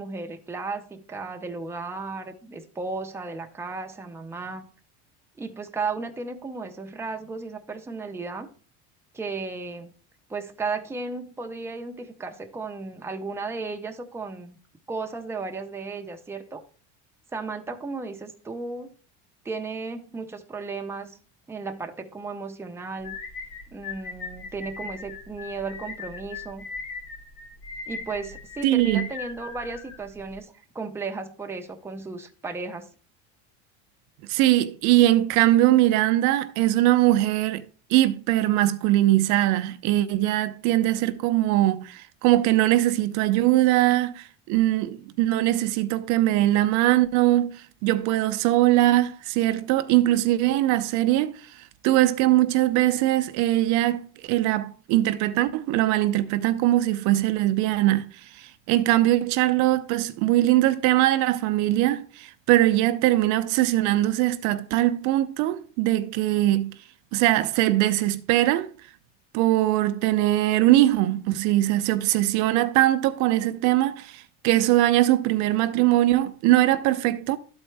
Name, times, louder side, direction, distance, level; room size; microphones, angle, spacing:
voice 1, 0.0-4.7 5.4-8.5 9.1-9.9 10.3-14.6 14.9-16.6 17.3-18.9 19.4-21.2 21.5-23.2 23.7-26.7 27.9-32.9, right 4 dB, 10° right, 0.7 m, -34 dB
sound 1, 23.0-30.4, left 4 dB, 85° left, 3.4 m, -39 dB
voice 2, 28.6-29.1 34.3-37.6 37.9-66.7 67.1-68.7 69.3-77.4, right 15 dB, 60° right, 0.6 m, -21 dB
12.5 x 4.4 x 3.2 m
cardioid pair, 135°, 33 cm